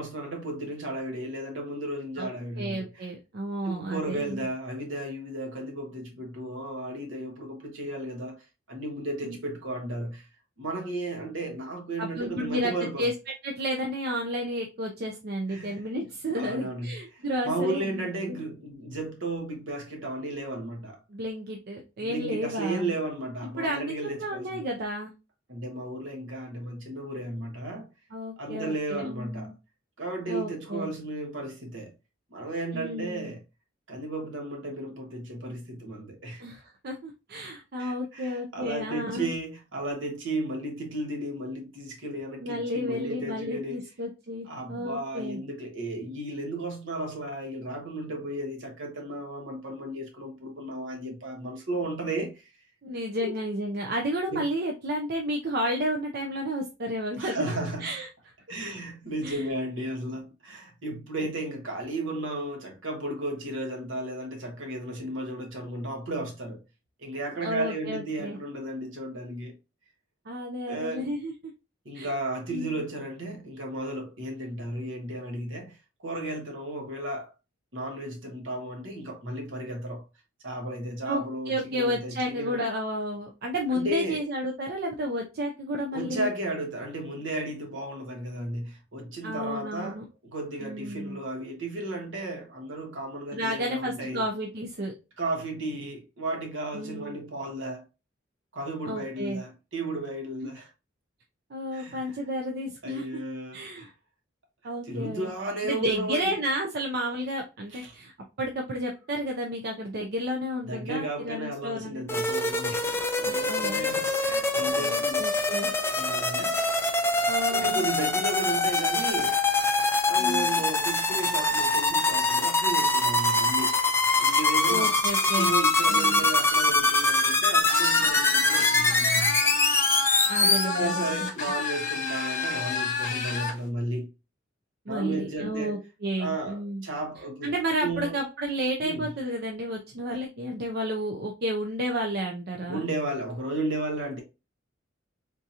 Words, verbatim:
వస్తున్నారంటే పొద్దున్నుంచి హడావిడి. లేదంటే ముందు రోజు నుంచి ఓకే. హడావిడి. ఓకే. ఓహ్! అదే. కూరగాయలు దా, అవి దా, ఇవి దా, కందిపప్పు తెచ్చిపెట్టు, ఆహ్, అడిగితే ఎప్పటికప్పుడు చేయాలి గదా! అన్నీ ముందే తెచ్చిపెట్టుకో అంటారు. మనకి అంటే నాకు నాకేంటంటే ఇప్పుడు కొంచెం మతి మీరట్లా మరుపు. చేసి పెట్టట్లేదని ఆన్‌లైన్‌యి ఎక్కువొచ్చేస్తున్నాయండి. టెన్ మినిట్స్ అవునవును. మా గ్రోసరీ ఊర్లో ఏంటంటే డెలివరీ. గ్ర్ జెప్టో, బిగ్ బాస్కెట్ అవన్నీ లేవన్నమాట. బ్లింకిట్ ఏం బ్లింకిట్ లేవా? అసలేం లేవన్నమాట. ఇప్పుడు మనం అన్ని డైరెక్ట్‌గెళ్లి చోట్ల ఉన్నాయి తెచ్చుకోవాల్సిందే. గదా! అంటే మా ఊర్లో ఇంకా అంటే మాది చిన్న ఊరే అన్నమాట. ఓకే. అంత ఓకే. లేవన్నమాట. హ్మ్. కాబట్టి ఎళ్లి ఓకే. తెచ్చుకోవాల్సిన పరిస్థితే. మనమేంటంటే హ్మ్. కందిపప్పు తెమ్మంటే మినపప్పు తెచ్చే పరిస్థితి మనది. ఆ! ఓకే. ఓకే. అలా ఆ! తెచ్చి, అలా తెచ్చి మళ్ళీ తిట్లు తిని, మళ్ళీ తీసుకెళ్ళి వెనక్కిచ్చి, మళ్ళీ మళ్ళీ వెళ్ళి, మళ్ళీ తెచ్చుకొని తీసుకొచ్చి. అబ్బా! ఓకే. ఎందుకులే ఎ ఈళ్ళెందుకొస్తున్నారసల? ఈళ్ళు రాకుండా ఉంటే పోయేది. చక్కగా తిన్నామా, మన పని మనం చేసుకున్నాం, పడుకున్నామా అని చెప్పి ఆ మనసులో ఉంటది. నిజంగా. నిజంగా. అది గూడా మళ్ళీ ఎట్లా అంటే మీకు హాలిడే ఉన్న టైంలోనే వస్తారేమో కదా! నిజమే అండి అసల. ఎప్పుడైతే ఇంక ఖాళీగున్నామో, చక్కగా పడుకోవచ్చు ఈ రోజంతా, లేదంటే చక్కగా ఏదైనా సినిమా చూడొచ్చనుకుంటాం అప్పుడే వస్తారు. ఇంక ఎక్కడ ఖాళీ ఓకే. ఉండిద్ది, ఓకే. ఎక్కడుంటదండి చూడడానికి. అదే. ఆహ్, అదేలే. ఇంకా హ్మ్. అతిథులొచ్చారంటే ఇంకా మొదలు. ఏం తింటారు? ఏంటి? అని అడిగితే కూరగాయలు తినము. ఒకవేళ నాన్ వెజ్ తింటాము అంటే ఇంక మళ్ళీ పరిగెత్తడం. చేపలైతే చేపలు, ఓకే. ఓకే. చికెనయితే వచ్చాక చికెను. గూడా ఓహ్! అంటే అంటే ముందే చేసి అడుగుతారా? లేకపోతే వచ్చాక గూడా మళ్ళీ వచ్చాకే అడుగుతా. అంటే ముందే అడిగితే బాగుండదని గదండీ. వచ్చిన తర్వాత అవునవును. కొద్దిగా హ్మ్. టిఫిన్‌లు అవి టిఫిన్‌లంటే అందరూ కామన్‌గా రాగానే తినేవే ఫస్ట్ ఉంటాయి. Coffee, teas. కాఫీ, టీ వాటికి హ్మ్. గావాల్సినవన్నీ పాలు దా, కాఫీ పొడి ఓకే. ప్యాకెట్లు దా, టీ పొడి ప్యాకెట్లు దా. ఓహ్! పంచదార తీసుకురా. అయ్యో! ఓకే. తిరుగుతానే అంటే ఉంటారు వాళ్ళు. దగ్గరేనా అసలు మామూలుగా అంటే అప్పటికప్పుడు చెప్తారు గదా! మీకక్కడ దగ్గరలోనే ఉంటుందా దగ్గర కాకపోయినా కిరాణా స్టోర్ ఎళ్ళాల్సిందే అనేది? తప్పదసలు. తప్పదు. అంటే ఓకే. ఓకే. ఆ! అంటే ఓహ్! కొద్దిగా దగ్గరలో గూడా ఉంటాయి గానీ, అవి హ్మ్. మేము తెచ్చుకునే షాపులు తెలిసిన షాపులు అక్కడే తెచ్చుకుంటామనమాట అన్నీ. ఇంకేదైనా ఓకే. ఓకే. ఇగో ఇక్కడ హ్మ్. దొరికేది అక్కడ దొరుకుతుంది అనుకుంటే అక్కడ దొరికినవన్నీ తెచ్చుకొనొచ్చుకుంటామనమాట. ఇంకా అదేలెండి. సరే అదేలెండి. నాన్ వెజ్ తింటాము అంటే నాన్ వెజ్ కోసం పరిగెత్తడం మళ్ళీ. నాన్ మళ్ళీ. వెజ్ అంటే ఓకే. ఆహ్, హ్మ్. చాప ఇప్పుడు అంటే మరి చికెను. అప్పటికప్పుడు లేట్ హ్మ్. అయిపోతది గదండీ వచ్చిన వాళ్ళకి. అంటే వాళ్ళు ఓకే. ఉండేవాళ్ళే అంటారా? ఉండేవాళ్ళే. ఒకరోజు ఉండేవాళ్ళే అంటే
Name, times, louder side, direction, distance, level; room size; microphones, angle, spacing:
voice 1, 0.0-3.1 3.6-10.3 10.6-13.0 15.5-15.7 16.3-21.0 22.0-24.6 25.5-27.9 28.4-29.5 30.0-31.9 32.3-33.4 33.9-36.4 37.8-43.9 44.4-52.4 53.2-53.3 54.3-54.4 57.2-57.9 58.5-66.6 67.0-69.5 70.7-71.1 71.8-77.3 77.7-80.0 80.4-82.6 83.7-84.2 85.9-94.3 95.2-97.8 98.5-100.7 101.7-102.2 102.8-103.9 104.8-106.3 107.7-108.0 110.6-115.2 115.8-117.0 117.5-119.3 120.0-123.8 124.2-124.9 125.2-129.4 130.4-134.1 134.9-135.8 136.2-137.5 137.8-138.2 138.8-139.1 142.7-144.2, right 1 dB, 75° right, 1.1 m, -34 dB
voice 2, 2.6-4.5 9.2-9.4 12.0-13.1 13.4-18.4 21.1-22.9 23.6-25.1 28.1-29.5 30.3-30.9 32.7-33.3 36.4-39.3 42.4-45.4 52.8-58.1 59.2-59.5 67.4-68.4 70.3-71.3 71.9-72.1 72.5-72.8 81.1-86.3 89.2-90.0 90.6-91.2 93.3-94.9 96.7-97.2 98.8-99.4 100.4-100.5 101.5-103.1 103.5-103.9 104.6-105.3 105.6-108.1 108.4-112.1 113.2-113.9 114.8-115.7 117.3-117.9 120.2-120.6 124.7-125.5 125.9-126.2 130.3-131.3 134.9-136.8 137.4-142.9, equal, 55° right, 0.6 m, -32 dB
beam sawtooth, 112.1-130.6, left 2 dB, 10° left, 0.5 m, -24 dB
sound 1, 127.7-133.6, left 4 dB, 45° left, 1.1 m, -30 dB
3.7 x 2.8 x 2.5 m
head